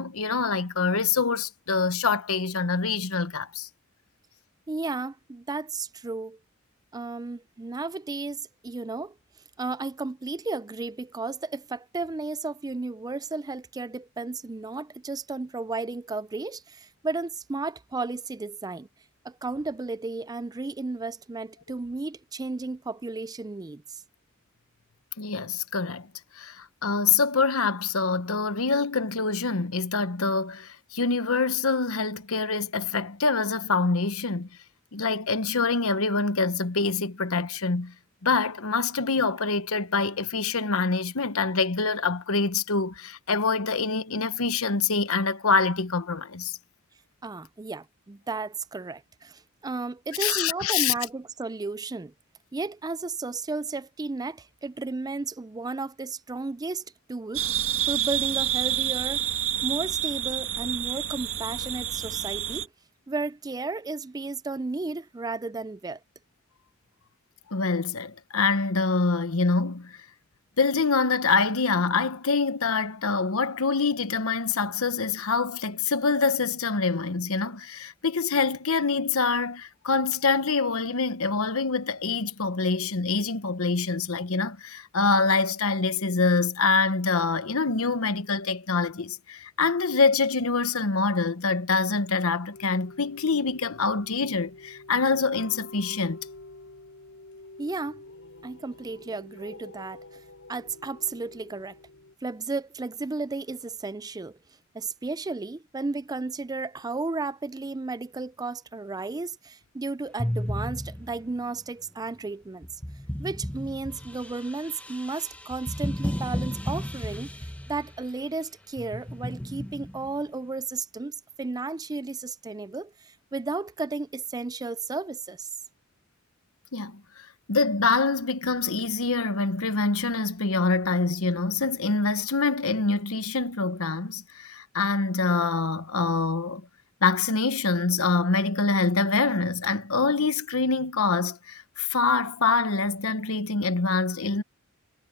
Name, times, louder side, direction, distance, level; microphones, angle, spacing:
voice 1, 0.0-3.7 25.2-26.1 26.4-34.5 34.9-37.9 38.2-46.6 50.2-50.9 67.5-69.9 70.6-96.2 126.7-127.0 127.5-136.7 137.0-144.4, left 4 dB, 85° left, 1.1 m, -25 dB
voice 2, 4.7-6.4 6.9-9.1 9.6-18.9 19.2-24.0 47.2-52.1 52.5-59.2 59.6-62.7 63.1-66.0 97.6-98.0 98.4-100.0 100.5-101.7 102.2-104.4 104.7-112.7 113.2-117.3 117.7-125.5, right 3 dB, 20° right, 0.4 m, -33 dB
sound 1, 57.3-62.7, right 10 dB, 75° right, 1.5 m, -28 dB
sound 2, 92.5-102.1, left 2 dB, 70° left, 6.4 m, -47 dB
sound 3, 110.2-111.4 112.6-118.0 118.8-120.1, equal, 5° left, 1.0 m, -33 dB
head